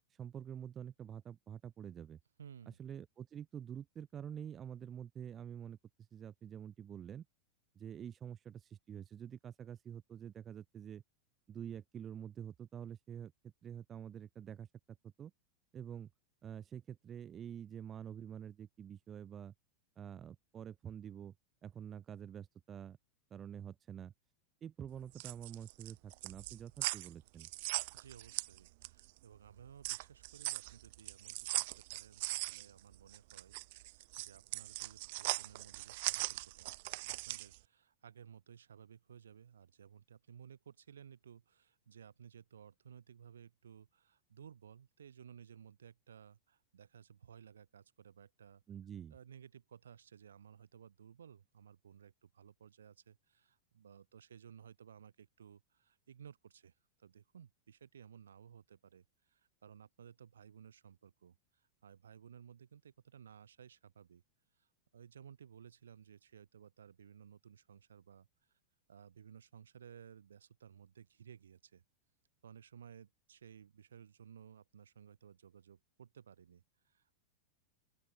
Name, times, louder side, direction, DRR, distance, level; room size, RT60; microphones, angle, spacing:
voice 1, 0.1-2.2 2.8-7.3 7.7-11.0 11.5-15.3 15.7-16.1 16.4-19.5 20.0-21.3 21.6-23.0 23.3-24.1 24.6-27.5 48.7-49.1, right 9 dB, 25° right, 2.8 m, -47 dB
voice 2, 2.4-2.8 27.9-48.6 49.1-64.2 64.6-68.3 68.9-71.8 72.4-77.2, right 8 dB, 65° right, 6.6 m, -57 dB
sound 1, 25.0-29.1 29.5-37.6, right 22 dB, 50° right, 1.1 m, -40 dB
open air
figure-of-eight pair, 90°, 0 cm